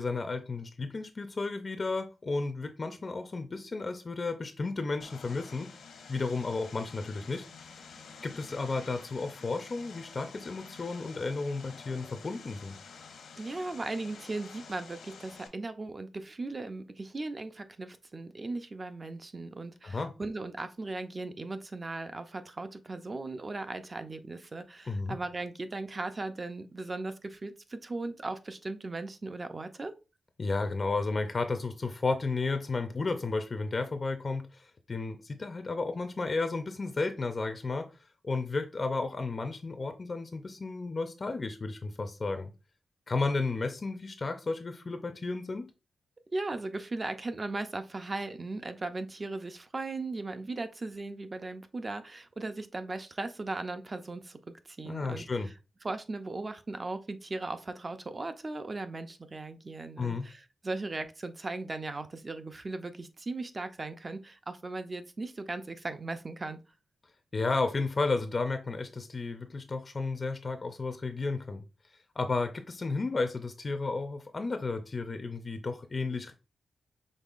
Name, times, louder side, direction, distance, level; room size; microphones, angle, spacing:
voice 1, 0.0-5.7 6.1-7.5 7.9-12.8 19.8-20.1 24.9-25.2 30.4-37.9 38.2-42.5 43.1-45.7 54.8-55.5 60.0-60.2 67.3-71.6 72.2-76.3, left 3 dB, 30° left, 0.4 m, -33 dB
Vehicle, 5.0-15.5, left 5 dB, 90° left, 0.9 m, -49 dB
voice 2, 13.4-29.9 46.3-55.3 55.8-66.6, right 2 dB, 25° right, 0.4 m, -38 dB
5.3 x 3.6 x 2.4 m
wide cardioid pair, 145°, 0 cm